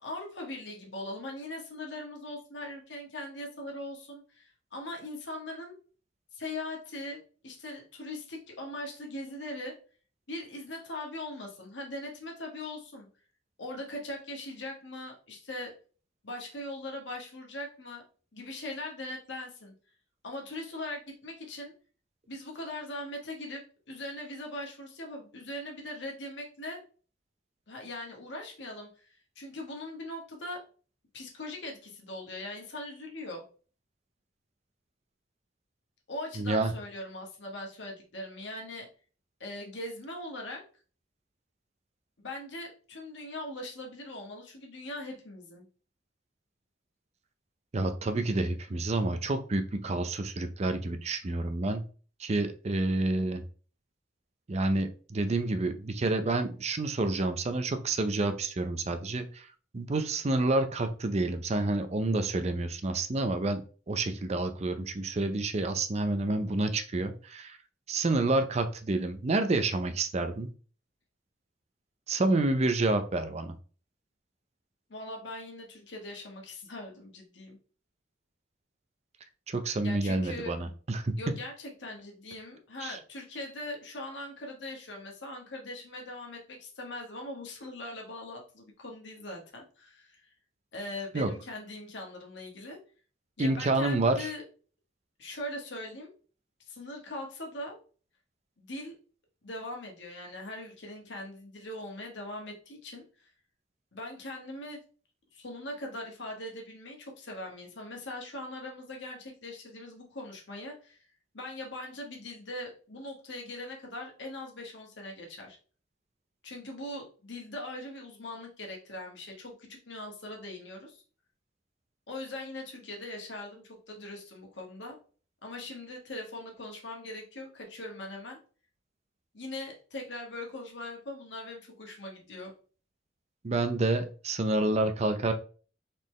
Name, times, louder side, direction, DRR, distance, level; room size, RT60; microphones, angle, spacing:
voice 1, 0.0-5.7 6.3-9.7 10.3-13.1 13.6-15.7 16.2-18.0 18.3-19.7 20.2-21.7 22.3-23.6 23.9-26.8 27.7-30.6 31.1-33.4 36.1-38.9 39.4-40.6 42.2-45.6 74.9-77.6 79.8-80.5 81.2-90.3 90.7-92.8 93.4-94.4 95.2-96.1 96.7-97.8 98.6-98.9 99.4-103.3 103.9-104.8 105.3-111.0 111.3-115.6 116.4-121.0 122.1-124.9 125.4-128.4 129.3-132.5, left 1 dB, 80° left, 0 dB, 1.4 m, -41 dB
voice 2, 36.4-36.7 47.7-51.8 52.2-53.4 54.5-59.4 59.7-63.6 63.9-67.6 67.9-70.5 72.1-73.5 79.5-81.2 82.8-82.9 91.1-91.3 93.4-94.2 133.4-135.3, right 2 dB, 35° right, 9 dB, 0.5 m, -29 dB
4.1 x 3.7 x 3.1 m, 0.39 s
head